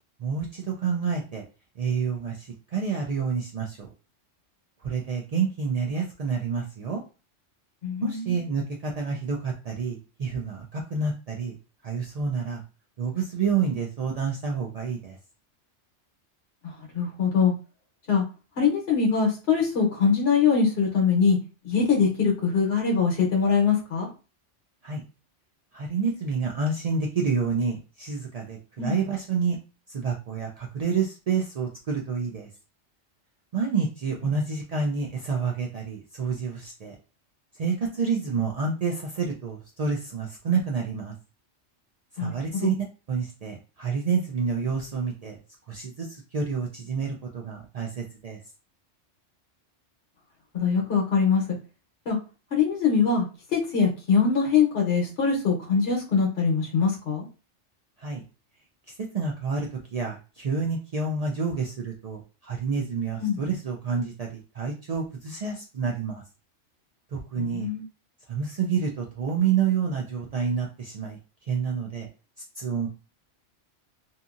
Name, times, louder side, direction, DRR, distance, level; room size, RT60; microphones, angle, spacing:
voice 1, 0.2-1.4 1.8-3.9 4.8-7.0 8.0-11.5 11.8-12.6 13.0-15.2 24.8-25.0 25.7-29.6 29.9-32.5 33.5-37.0 37.5-41.1 42.1-42.7 43.1-45.4 45.7-48.4 58.0-58.2 59.0-66.2 67.1-67.7 68.3-72.1 72.6-72.9, right 5 dB, 80° right, 0 dB, 0.3 m, -28 dB
voice 2, 7.8-8.4 16.6-17.5 18.1-18.2 18.6-21.4 21.6-24.1 28.8-29.0 42.2-42.7 50.5-51.4 52.1-52.2 52.5-53.3 53.5-57.2 63.2-63.4 67.4-67.8, left 5 dB, 60° left, -2 dB, 1.1 m, -23 dB
2.7 x 2.6 x 2.4 m, 0.32 s
omnidirectional pair, 1.2 m